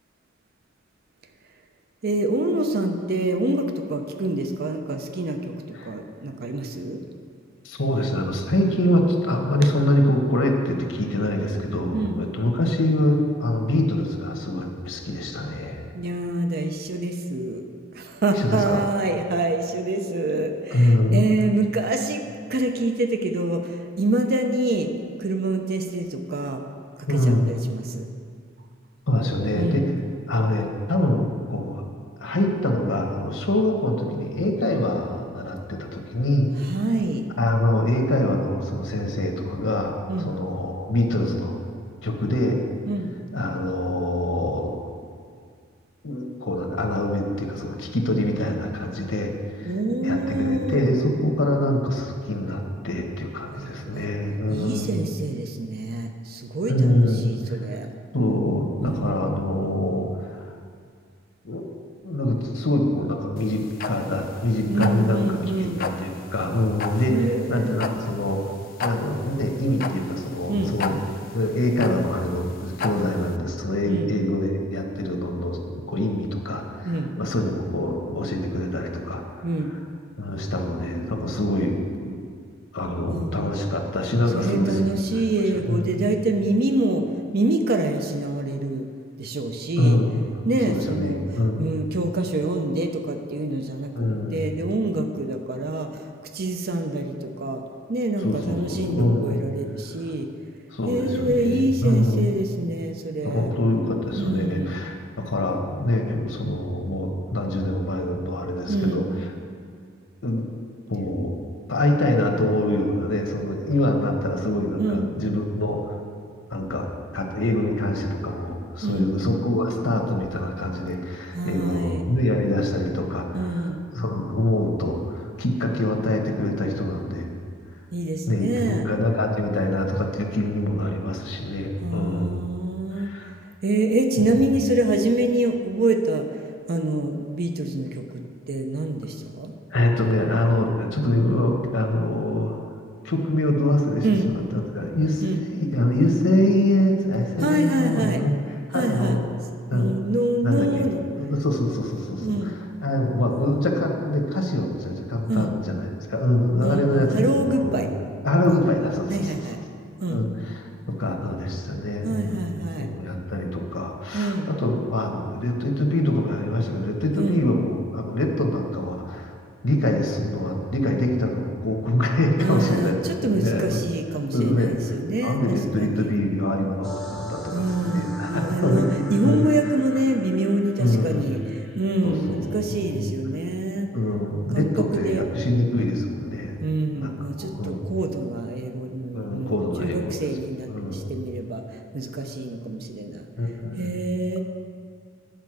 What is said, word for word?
えー、大野さんって音楽とか聞くんですか？なんか好きな曲とかなんかあります？そうですね。あの、最近はちあんまりそんなにこう、これって言って聞いてないですけど、えっうん。と、昔は、あの、ビートルズがすごい好きでしたね。いやーだ、一緒です。は一緒ですか？はーい、はい、一緒です。うん。えー、昔から聞いてたけど、いまだに車運転してるとかかけちゃったりうん。します。そうなんですよね。で、うん。あのね、多分、こう、入ったのが、あの、小学校の時に英会話を習ってた時に、はい。あの、英会話のその先生とかが、うん。その、ビートルズの曲で、うん。あのこうなんか穴埋めっていうかその聞き取りみたいな感じでおやってくれて、そこからなんか好きになってっていう感じですね。ういい先ん。生ですね。すごい楽しい、うん。それ。そう、だからあのーなんかすごいこうなんか身近な、身うんうんう近になんか聞けたん。というか、うん。で、なんてなんかその、なんかね、意味っていうかその、そうん。の、英会話のあれの教材なんです。その英うん英語でやってるののこう意味とか、うん。まあ、そういうのもこう教えてくれたりとかうん。うんしたので、なんかすごい、あの、楽しかったし、なんそれかすごい好き楽しになりましたね。い英語で、だいたい耳も耳から養われるでしょうし、うん、そうね、その、ですよね。ううん、ん、教科書読んでとかっていうのじゃなくっうん、て、で、音楽だから口ずさんだりとか、ね、なんそうか楽しんそうそう、うん、で覚えられるし、えー、そうですよそれいいね。う先生ん、ですね、それ。本当良かったでうすよね。ん、だからね、その、もう何十年も前のあれでうん、すけど、うん、こう、会いたいなと思うようなね、その、今になったらすごいなんかうん、自分の、なんか、か英語に関してとかも、うん、そういう、そこがスタートみたいな感じで、英語をはい。ね、やりだしたりとか、うん、そう思うと、きっかけを与えてくれた人なんで、いいですね、もう一ね。回なんか会ってみたいなとかっていう気にもなりますしね。はうん。ーい。えーえ、ちなみにそれ初めに覚えたあのビートルズの曲って何でしたか？えっとね、あの、ちょっとね、うあの、曲名をど忘れしてしうんまったんですが、You うん。say, あの You say yes, I はい say はいは no い。の、あはいはい。の、うん、のなんだっけ、のの。そうそうそうそうそうそう。うん。あの、まあ、うんちゃか、で、歌詞をめちゃくちゃ簡うん。単じゃないですか。うん、あれのやつで、あハローグッバイ。こう、ハローグッバイだ、そうはいはいはい。そうそうそう。うん。うん、とかでしたね。はいはいはい。うん、やったりとか、うん。あと、まあ、レッド・イット・ビーとかもやりましたけど、レッド・イット・ビーうん。はもう、あの、レッドなんかは、理解するのは、理解できたのも高校ぐらいかもしれないああ、ちょっと難ですけどね。しいかもしれうんね、ないですよね。なんでレッド・イット・確かに。ビーがああいうのなんだとうかですね。ん。あの、日うん、本語訳もね、微妙にう確かに、ん、うそうん難しいですよね。そう。うん、レ感ッドって覚で、訳しにくいですもんね。うん、なんか、まあ、ちょっと高度な英語の、うん、うん、高度な中学英語です。生になってしてうん、みれば難しいのかもしれない。うんへえ。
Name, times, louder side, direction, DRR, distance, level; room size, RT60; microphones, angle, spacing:
voice 1, 2.0-5.5 5.8-7.0 11.9-12.2 15.9-17.6 17.9-22.2 22.5-24.9 25.2-26.6 27.0-28.1 29.5-29.8 36.7-37.2 40.1-40.3 42.9-43.1 49.6-50.9 53.5-54.1 54.5-57.9 58.8-59.3 64.7-65.8 67.1-67.9 70.5-70.8 73.9-74.1 76.8-77.2 79.4-79.8 83.1-83.5 84.3-87.1 87.3-88.9 89.2-90.0 90.4-91.2 91.6-96.0 96.3-97.6 97.9-100.3 100.8-103.5 104.1-104.7 108.7-109.0 114.8-115.1 118.8-119.1 121.3-122.0 123.3-123.8 127.9-128.9 131.8-133.1 133.6-136.3 136.7-138.0 138.5-139.5 144.0-144.3 145.2-145.4 147.4-148.2 148.7-149.2 149.7-151.0 152.2-152.5 155.3-155.5 156.6-157.9 159.1-159.6 160.0-160.2 162.0-162.9 164.1-164.5 167.1-167.4 172.4-176.1 177.5-178.9 179.1-181.4 181.8-183.9 184.5-184.7 184.9-185.2 186.6-191.6 191.9-193.3 193.8-194.4, right 2 dB, 55° right, 6 dB, 0.6 m, -25 dB
voice 2, 7.6-15.8 18.4-18.8 20.7-21.3 27.1-27.5 29.1-29.8 30.3-31.8 32.2-36.5 37.4-41.6 42.0-42.6 43.3-44.8 46.0-49.7 50.0-54.9 56.7-57.6 58.1-60.4 61.4-61.6 62.0-68.4 68.8-71.0 71.3-75.6 75.9-79.8 80.2-82.1 82.7-85.1 85.5-86.0 89.8-90.3 90.7-91.7 93.9-94.5 98.2-99.4 100.7-102.3 103.2-109.0 110.2-110.4 110.9-111.4 111.7-116.0 116.5-116.9 117.1-127.3 128.3-132.5 132.9-133.3 139.7-142.6 143.0-144.4 144.7-148.3 148.7-149.3 149.7-149.9 150.4-150.8 151.2-157.9 158.2-159.4 160.1-160.7 161.0-169.3 169.6-173.8 174.3-179.5 180.8-181.3 182.0-183.0 183.9-186.6 186.9-187.9 189.1-190.3 190.7-191.2 193.4-193.9, left 1 dB, 75° left, 3 dB, 1.0 m, -24 dB
sound 1, 63.4-73.3, left 5 dB, 50° left, 0.4 m, -33 dB
sound 2, 176.8-183.1, right 1 dB, ahead, 0.7 m, -37 dB
9.0 x 5.2 x 6.2 m, 2.2 s
head